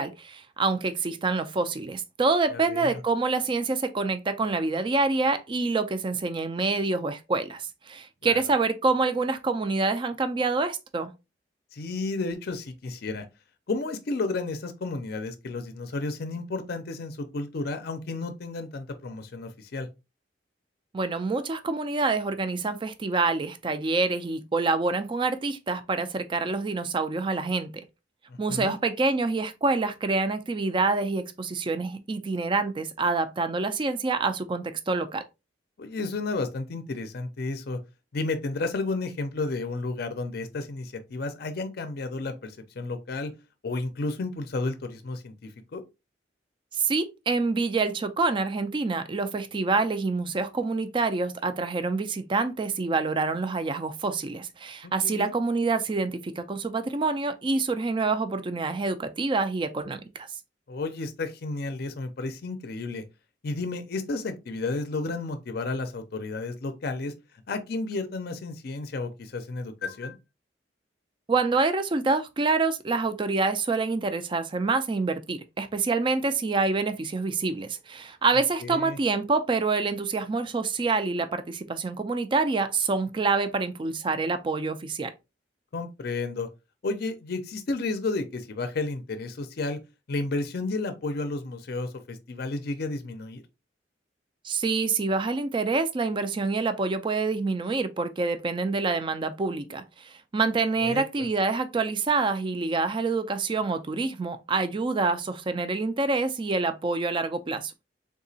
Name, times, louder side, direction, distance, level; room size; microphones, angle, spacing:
voice 1, 0.0-11.1 20.9-27.8 28.4-35.2 46.7-60.3 71.3-85.1 94.4-107.7, right 3 dB, 25° right, 0.3 m, -27 dB
voice 2, 2.5-3.0 8.2-8.4 11.7-13.3 13.7-19.9 28.3-28.8 35.8-37.8 38.1-43.3 43.6-45.8 54.8-55.4 60.7-63.0 63.4-67.1 67.5-70.2 78.6-79.0 85.7-86.5 86.8-89.8 90.1-93.4 100.8-101.0, left 3 dB, 55° left, 0.5 m, -32 dB
3.7 x 2.8 x 2.7 m
head